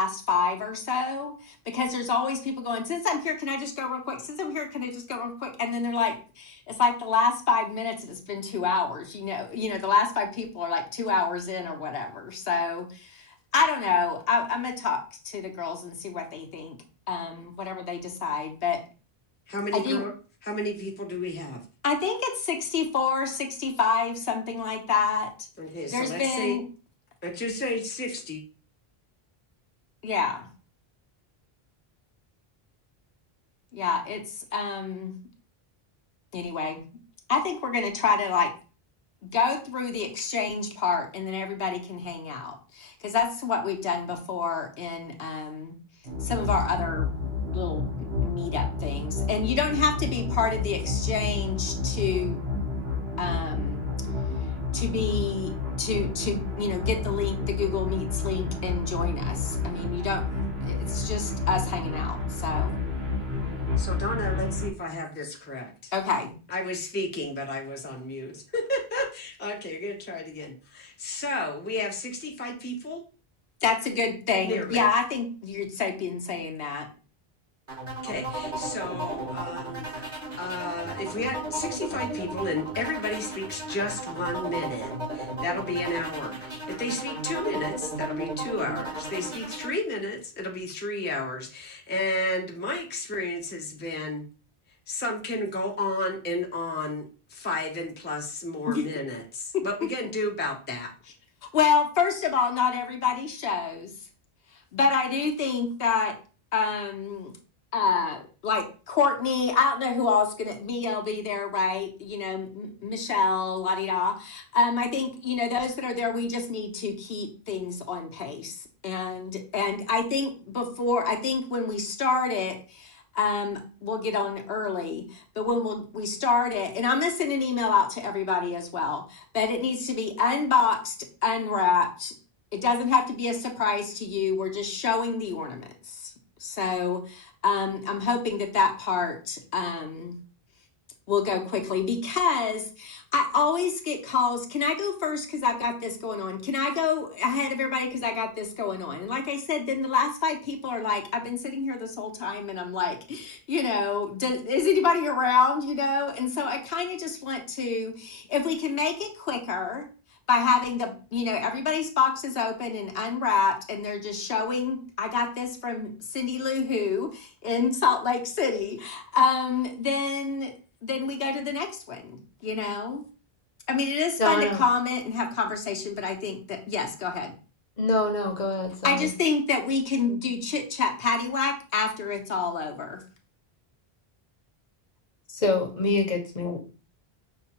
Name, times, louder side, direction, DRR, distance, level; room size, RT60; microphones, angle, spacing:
voice 1, 0.0-13.3 13.5-16.8 17.1-18.8 19.7-20.0 21.8-25.3 25.9-26.6 30.0-30.5 33.7-34.2 34.5-35.1 36.3-36.8 37.3-38.5 39.3-45.8 46.2-47.1 47.5-52.4 53.2-53.8 54.7-60.2 60.6-62.9 65.9-66.4 73.6-76.9 98.7-98.8 99.5-99.6 101.5-103.9 104.7-106.1 106.5-107.3 107.7-118.5 118.8-130.9 131.2-132.1 132.5-136.1 136.4-140.2 141.1-159.9 160.3-170.5 170.8-173.0 173.7-177.3 178.8-183.0, left 5 dB, 75° left, 3 dB, 0.9 m, -27 dB
voice 2, 19.5-20.1 20.4-21.6 25.6-26.6 27.2-28.4 63.8-65.9 66.5-73.0 74.4-74.9 78.0-80.1 80.4-94.3 94.9-100.9, left 2 dB, 15° left, 1 dB, 0.5 m, -32 dB
sound 1, 46.0-64.7, left 4 dB, 85° right, 1.2 m, -30 dB
sound 2, 77.7-89.7, right 2 dB, 50° right, 2.0 m, -35 dB
voice 3, 174.2-174.6 177.8-179.1 185.3-186.6, left 2 dB, 50° left, 3 dB, 0.9 m, -25 dB
5.6 x 2.2 x 2.8 m, 0.34 s
omnidirectional pair, 1.0 m